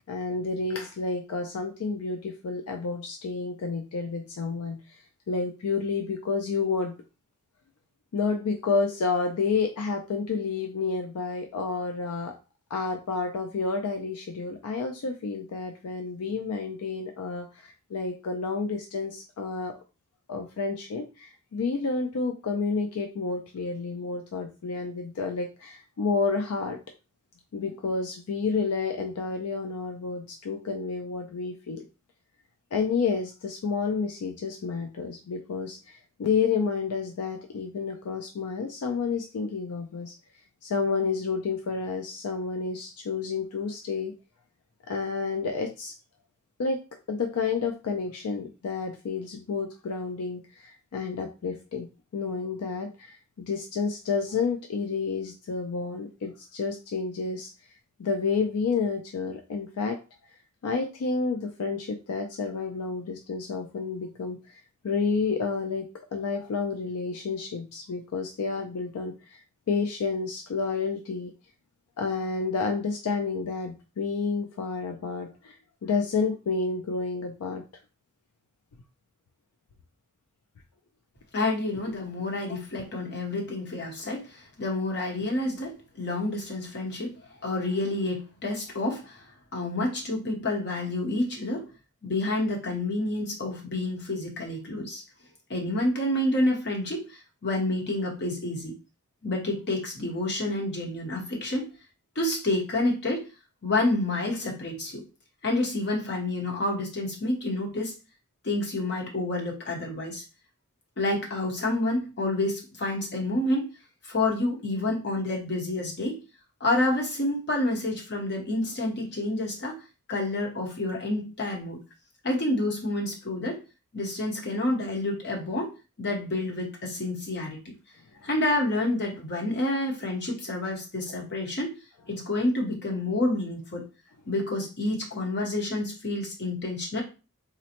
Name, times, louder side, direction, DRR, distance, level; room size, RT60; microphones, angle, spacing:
voice 1, 0.1-4.8 5.3-7.0 8.1-12.4 12.7-19.7 20.3-26.8 27.5-31.8 32.7-40.1 40.6-44.1 44.9-45.9 46.6-46.8 47.1-57.5 58.0-60.0 60.6-64.4 64.8-69.4 69.7-71.3 72.0-75.5 75.8-77.6, left 4 dB, 80° left, 4 dB, 0.4 m, -30 dB
voice 2, 81.3-89.2 89.5-91.7 92.0-95.0 95.5-97.1 97.4-98.7 99.2-101.7 102.1-103.2 103.6-105.0 105.4-107.9 108.4-110.2 111.0-113.7 114.0-116.2 116.6-119.8 120.1-121.8 122.2-123.6 123.9-125.7 126.0-127.6 128.2-131.7 132.1-133.9 134.3-137.0, left 2 dB, 50° left, 0 dB, 1.0 m, -28 dB
3.8 x 2.1 x 2.9 m, 0.31 s
head